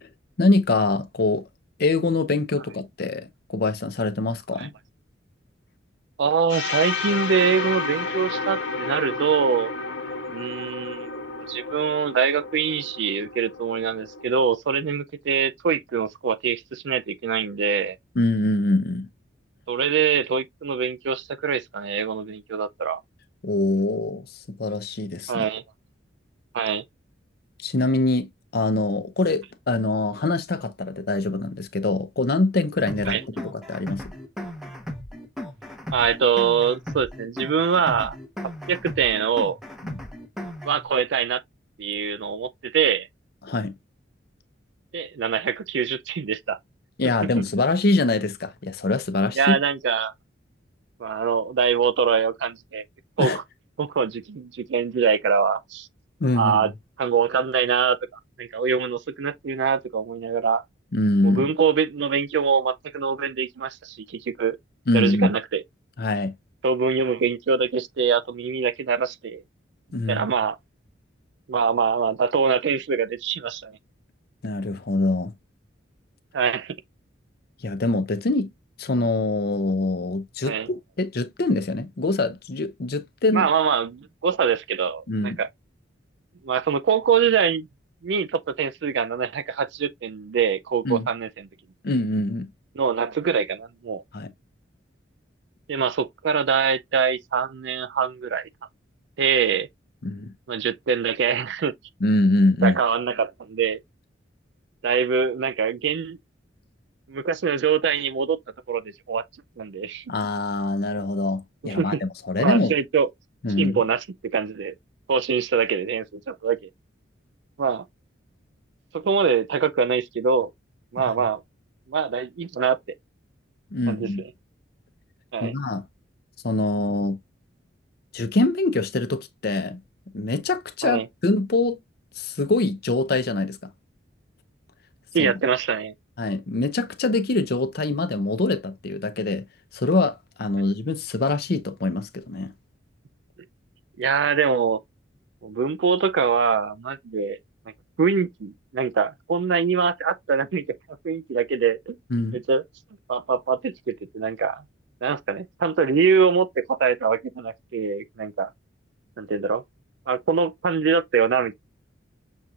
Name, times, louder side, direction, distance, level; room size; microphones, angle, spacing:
voice 1, 0.4-1.4 1.8-4.7 18.2-19.1 23.4-24.2 24.6-25.5 27.6-33.2 33.4-34.1 39.8-40.0 43.4-43.7 47.0-49.6 53.2-53.4 56.2-56.7 60.9-61.5 64.9-65.3 66.0-66.3 69.9-70.3 74.4-75.3 77.6-78.5 78.8-83.5 85.1-85.4 90.8-91.1 91.8-92.5 94.1-94.3 100.0-100.3 102.0-102.8 110.1-112.7 113.4-113.8 123.7-124.2 125.4-125.8 126.4-127.2 128.1-129.8 130.1-131.8 132.2-133.6 135.2-135.3 136.2-139.4 139.7-142.5 152.1-152.4, left 2 dB, 55° left, 0.6 m, -24 dB
voice 2, 6.2-9.7 10.3-18.0 19.7-23.0 25.3-25.6 26.5-26.8 33.1-33.2 35.9-38.2 38.7-39.6 40.6-41.4 41.8-43.1 44.9-46.6 49.4-50.1 51.0-52.8 53.2-53.3 53.8-55.9 56.3-56.7 57.0-58.0 58.4-60.6 61.2-64.6 64.9-65.6 66.6-69.4 70.1-70.6 71.5-73.8 76.3-76.7 80.4-80.7 83.3-85.5 86.4-87.7 88.0-91.5 92.8-94.0 95.7-98.5 99.2-99.7 100.5-101.7 102.6-103.8 104.8-106.2 107.1-108.4 108.7-109.2 109.6-110.0 111.6-112.0 112.4-113.1 113.6-114.0 114.3-114.7 115.1-116.6 117.6-117.8 118.9-120.5 120.9-121.4 121.9-122.8 123.9-124.3 125.3-125.5 130.8-131.1 135.1-135.9 144.0-144.8 145.4-147.4 148.0-150.8 151.0-152.0 152.3-152.6 153.1-154.6 155.0-158.5 159.2-159.6 160.1-161.5, right 6 dB, 65° right, 0.4 m, -23 dB
sound 1, 6.5-14.3, left 3 dB, 75° left, 1.1 m, -31 dB
sound 2, 32.9-40.9, equal, ahead, 0.7 m, -36 dB
6.5 x 2.9 x 2.4 m
head